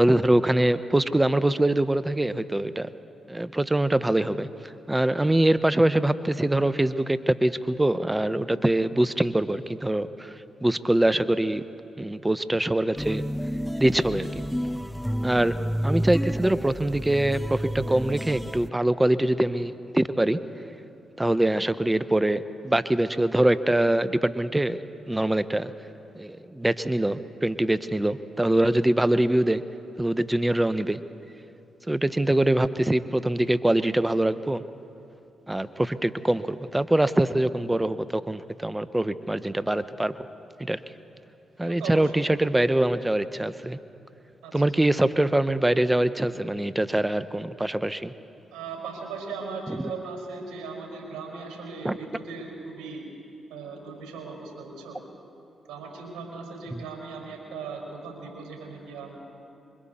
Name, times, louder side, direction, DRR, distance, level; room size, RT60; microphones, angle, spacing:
voice 1, 0.0-2.9 3.3-10.3 10.6-11.6 12.0-13.2 13.8-14.3 15.2-15.6 15.8-20.4 21.2-24.8 25.1-25.7 26.2-29.6 30.0-31.0 31.9-34.6 35.5-40.1 40.6-40.8 41.6-43.8 44.5-48.1 51.8-52.0, right 1 dB, 15° right, 13 dB, 0.8 m, -23 dB
sound 1, 13.0-18.7, equal, ahead, 0.5 m, -30 dB
voice 2, 41.6-42.1 44.4-44.6 48.5-53.0 53.5-55.0 55.6-59.2, right 4 dB, 70° right, 0 dB, 6.1 m, -38 dB
26.0 x 23.0 x 4.3 m, 2.7 s
hypercardioid pair, 40°, 0 cm